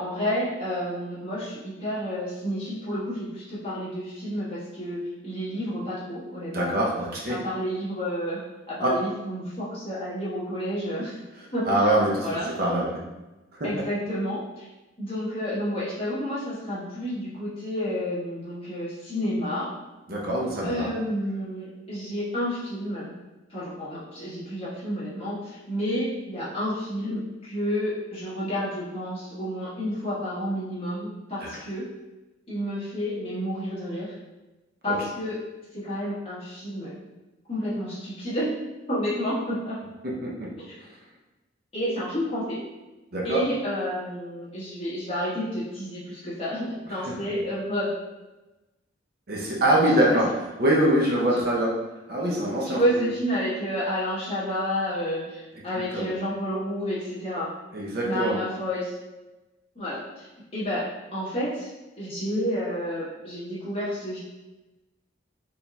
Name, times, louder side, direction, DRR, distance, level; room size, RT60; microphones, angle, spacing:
voice 1, 0.0-6.7 7.3-11.2 11.5-11.9 12.2-12.5 13.6-14.7 15.0-19.7 20.6-23.1 23.5-31.9 32.5-34.1 34.8-35.4 35.7-36.9 37.5-38.5 38.9-39.8 40.6-40.8 41.7-42.6 43.2-47.9 49.8-50.2 52.6-57.5 58.0-58.9 59.7-60.3 60.5-61.7 62.0-64.2, equal, 30° left, -9 dB, 1.4 m, -30 dB
voice 2, 6.5-7.4 8.8-8.9 11.7-12.3 12.6-13.0 13.6-13.7 20.1-20.9 34.9-35.0 40.0-40.5 43.1-43.4 47.0-47.1 49.3-50.3 50.6-51.7 52.1-53.0 55.9-56.1 57.7-58.4, right 1 dB, 55° right, -3 dB, 0.7 m, -24 dB
4.1 x 3.5 x 2.3 m, 1.1 s
head